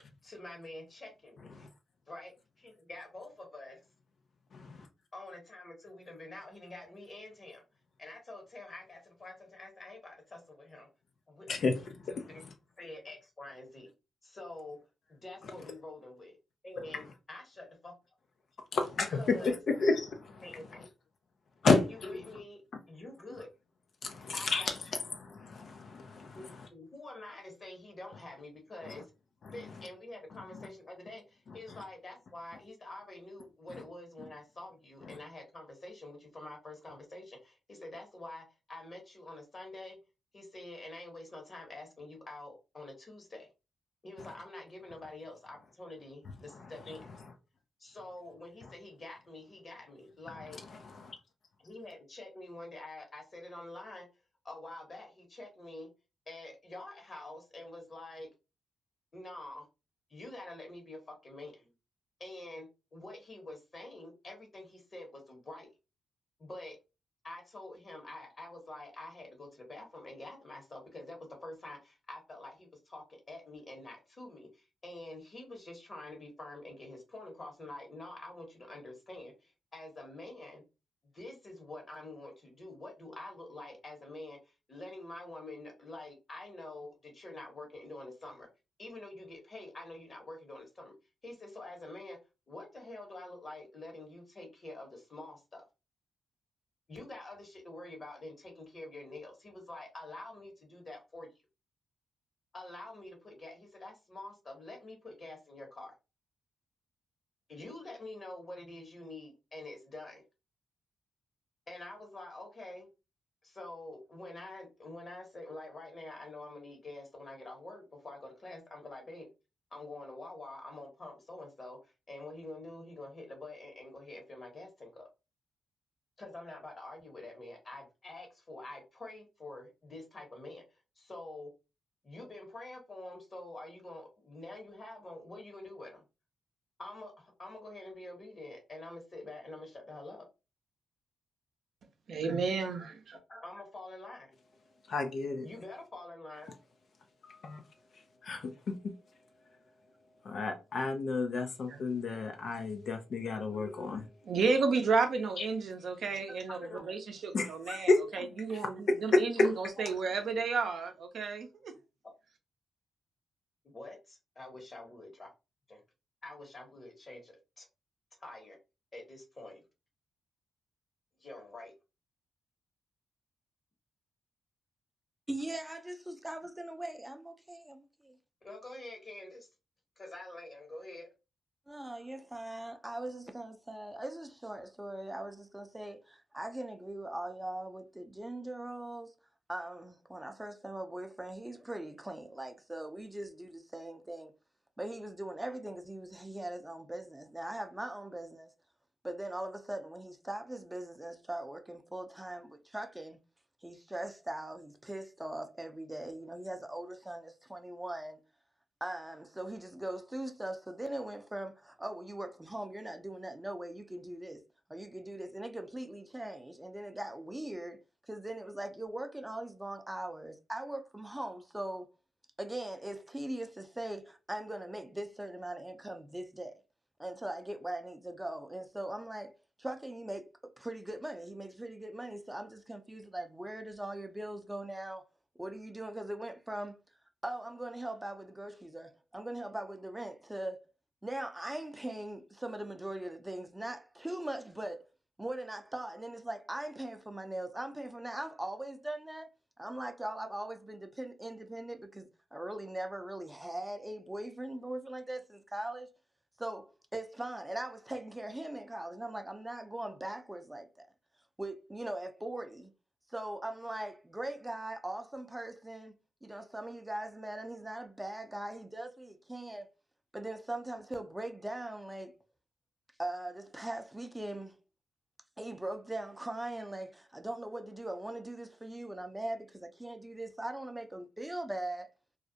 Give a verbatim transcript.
to my man checking me, right? He got both of us on a time or two we done been out. He done got me and Tim. And I told Tim, I got to the point, I told Tim, I said, I ain't about to tussle with him. With said X, Y, and Z. So that's what we're rolling with. And I shut the fuck up. Because you with me, you good. Who am I to say he don't have me? Because, and we had a conversation the other day, it's like, that's why, he said, I already knew what it was when I saw you, and I had a conversation with you from our first conversation. He said, that's why I met you on a Sunday. He said, and I ain't waste no time asking you out on a Tuesday. He was like, I'm not giving nobody else opportunity to step in. So when he said he got me, he got me. Like, he had to check me one day. I, I said it online a while back. He checked me at Yard House and was like, nah, you gotta let me be a fucking man. And what he was saying, everything he said was right. But I told him, I, I was like, I had to go to the bathroom and gather myself, because that was the first time I felt like he was talking at me and not to me. And he was just trying to be firm and get his point across. And like, no, I want you to understand, as a man, this is what I'm going to do. What do I look like as a man, letting my woman, like, I know that you're not working during the summer. Even though you get paid, I know you're not working during the summer. He said, so as a man, what the hell do I look like letting you take care of the small stuff? You got other shit to worry about than taking care of your nails. He was like, allow me to do that for you. Allow me to put gas. He said, that's small stuff. Let me put gas in your car. You let me know what it is you need, and it's done. And I was like, okay. So when I when I say, like, right now, I know I'm going to need gas. So when I get off work, before I go to class, I'm like, babe, I'm going to Wawa. I'm going to pump so-and-so. And what he going to do, he going to hit the button and go ahead and fill my gas tank up. Because I'm not about to argue with that man. I've asked for, I pray for this type of man. So you've been praying for him. So are you going to, now you have him, what are you going to do with him? I'm I'm going to go ahead and be obedient. And I'm going to sit back and I'm going to shut the hell up. Amen. I'm going to fall in line. I get it. You better fall in line. I, I know that's something that I definitely got to work on. You ain't going to be dropping no engines, okay? In no relationship with no man, okay? You gonna, them engines going to stay wherever they are, okay? What? I wish I would drop them. I wish I would change a t- tire at this point. You're right. Yeah, I just was, I was in a way. I'm okay, I'm okay. No, go ahead, Candace. Because I land. Go ahead. No, you're fine. I was just going to say, it's a short story. I was just going to say, I can agree with all y'all with the ginger rolls. Um, when I first met my boyfriend, he's pretty clean. Like, so we just do the same thing. But he was doing everything because he was he had his own business. Now, I have my own business. But then all of a sudden, when he stopped his business and started working full-time with trucking, he's stressed out. He's pissed off every day. You know, he has an older son that's twenty-one. Um, so he just goes through stuff. So then it went from, oh, well, you work from home. You're not doing that. No way. You can do this or you can do this. And it completely changed. And then it got weird because then it was like, you're working all these long hours. I work from home. So again, it's tedious to say I'm going to make this certain amount of income this day until I get where I need to go. And so I'm like, trucking, you make pretty good money. He makes pretty good money. So I'm just confused. Like, where does all your bills go now? What are you doing? Because it went from, oh, I'm going to help out with the groceries or I'm going to help out with the rent to now I'm paying some of the majority of the things, not too much, but more than I thought. And then it's like, I'm paying for my nails. I'm paying for that. I've always done that. I'm like y'all, I've always been depend- independent because I really never really had a boyfriend, boyfriend like that since college. So it's fine. And I was taking care of him in college. And I'm like, I'm not going backwards like that with, you know, at forty. So I'm like, great guy, awesome person. You know, some of you guys met him. He's not a bad guy. He does what he can. But then sometimes he'll break down. Like uh, this past weekend, he broke down crying. Like, I don't know what to do. I want to do this for you. And I'm mad because I can't do this. So I don't want to make him feel bad.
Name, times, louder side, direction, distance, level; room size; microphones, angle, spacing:
voice 1, 0.2-1.7 2.1-3.8 5.1-7.6 8.0-10.9 11.3-11.5 12.2-12.4 12.8-13.9 14.2-14.8 15.1-16.4 16.6-17.9 19.0-19.6 20.4-20.8 22.1-22.6 22.9-23.5 24.3-24.7 26.3-29.0 29.5-40.0 40.3-43.5 44.0-47.0 47.8-50.6 51.6-54.1 54.4-55.9 56.3-58.3 59.1-59.7 60.1-61.7 62.2-65.7 66.4-66.8 67.2-80.6 81.1-88.5 88.8-90.9 91.2-92.2 92.5-95.6 96.9-101.3 102.5-105.9 107.5-110.2 111.7-112.9 113.4-119.3 119.7-125.1 126.2-130.6 131.0-131.5 132.0-136.0 136.8-140.3 143.3-144.3 145.4-146.5 156.5-157.0 163.6-165.3 165.7-165.8 166.2-167.7 168.2-168.6 168.9-169.6 171.2-171.7 178.4-179.5 180.0-181.1, left 2 dB, 45° left, 1.1 m, -47 dB
voice 2, 4.5-4.9 11.5-11.7 12.0-12.3 18.7-20.4 21.6-21.8 24.0-24.6 24.9-26.4 28.9-29.0 29.4-29.5 31.5-31.8 33.7-33.8 35.1-35.2 50.8-51.2 144.9-145.5 147.3-147.6 148.2-148.7 150.2-154.1 155.4-155.5 157.3-158.3 158.5-158.6 158.9-159.5, left 3 dB, 65° left, 0.4 m, -31 dB
voice 3, 142.1-143.2 151.7-151.8 154.2-156.6 156.8-161.7, right 4 dB, 70° right, 0.5 m, -32 dB
voice 4, 175.3-178.2 181.7-189.1 189.5-194.3 194.8-198.5 199.0-203.2 203.6-208.2 208.8-214.4 214.7-221.9 222.4-226.6 227.0-229.3 229.6-235.0 235.4-236.8 237.2-240.6 241.0-244.9 245.2-249.3 249.6-255.9 256.4-260.9 261.4-262.7 263.1-265.9 266.2-269.7 270.1-272.2 273.0-274.6 275.4-281.9, right 1 dB, 15° right, 0.5 m, -40 dB
2.4 x 2.0 x 2.7 m
supercardioid pair, 45°, 0 cm